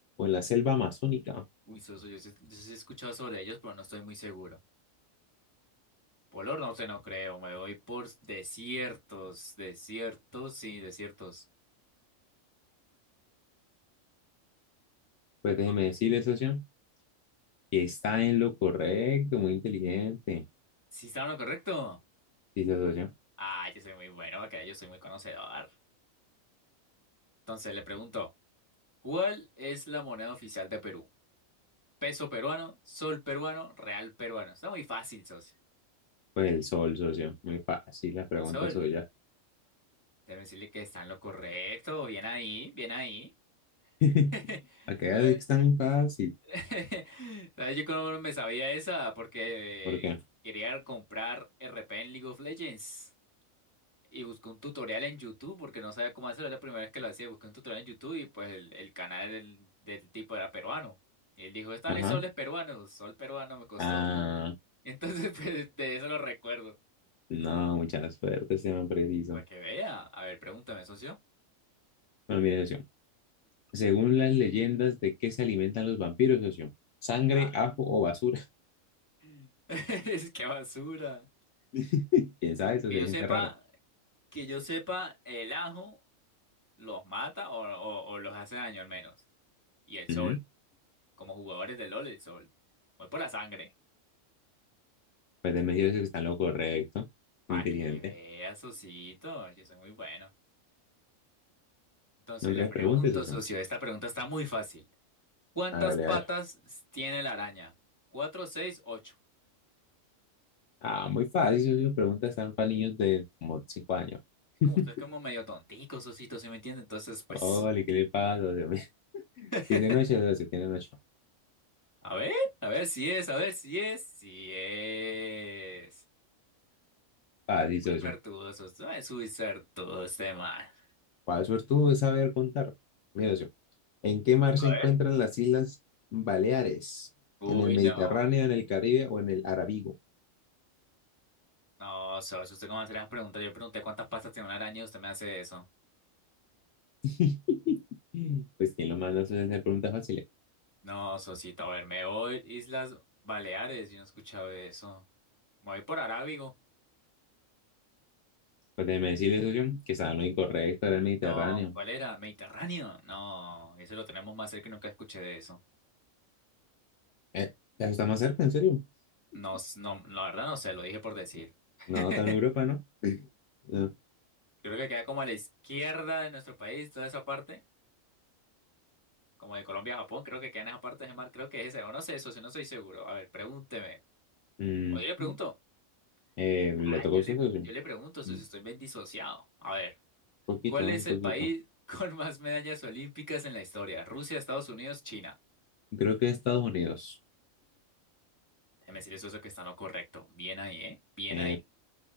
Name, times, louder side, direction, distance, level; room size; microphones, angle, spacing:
voice 1, 0.2-1.4 15.4-16.6 17.7-20.4 22.6-23.1 36.4-39.0 44.0-44.3 45.0-46.3 49.8-50.2 61.9-62.2 63.8-64.5 67.3-69.4 72.3-72.8 73.7-76.7 77.0-78.4 81.7-83.5 90.1-90.4 95.4-97.0 97.5-98.1 102.4-103.4 105.7-106.2 110.8-114.2 114.6-114.9 117.4-118.9 119.1-120.9 127.5-128.1 131.3-132.7 133.1-133.5 134.0-135.8 136.1-137.1 137.5-139.9 147.0-147.8 148.1-150.2 158.8-161.7 167.3-167.5 167.8-168.8 171.9-172.8 173.0-173.3 173.7-173.9 184.6-185.3 186.4-187.7 188.3-188.4 190.5-191.5 195.9-197.2 201.3-201.6, left 7 dB, 70° left, 0.9 m, -28 dB
voice 2, 1.7-4.6 6.3-11.4 15.7-15.8 20.9-22.0 23.4-25.7 27.5-28.3 29.0-31.0 32.0-35.5 38.5-38.8 40.3-43.3 44.3-45.4 46.5-50.0 50.4-53.1 54.1-60.9 61.4-64.1 64.8-66.7 69.5-71.1 77.3-77.6 79.2-81.2 82.9-83.5 84.3-86.0 86.8-89.1 89.9-90.4 91.2-92.5 93.0-93.7 97.5-100.3 102.3-104.8 105.5-107.7 108.1-109.1 114.7-117.6 119.5-119.8 122.0-126.0 128.0-130.8 134.6-134.9 137.4-138.2 141.8-145.6 150.8-153.0 153.2-155.0 155.6-156.5 161.2-165.6 169.3-171.5 171.8-172.4 174.6-177.6 179.4-184.0 184.9-185.5 186.8-187.3 187.6-189.9 190.7-191.6 191.9-195.3 198.9-201.6, left 1 dB, 15° left, 1.6 m, -38 dB
6.7 x 2.6 x 2.3 m
omnidirectional pair, 1.4 m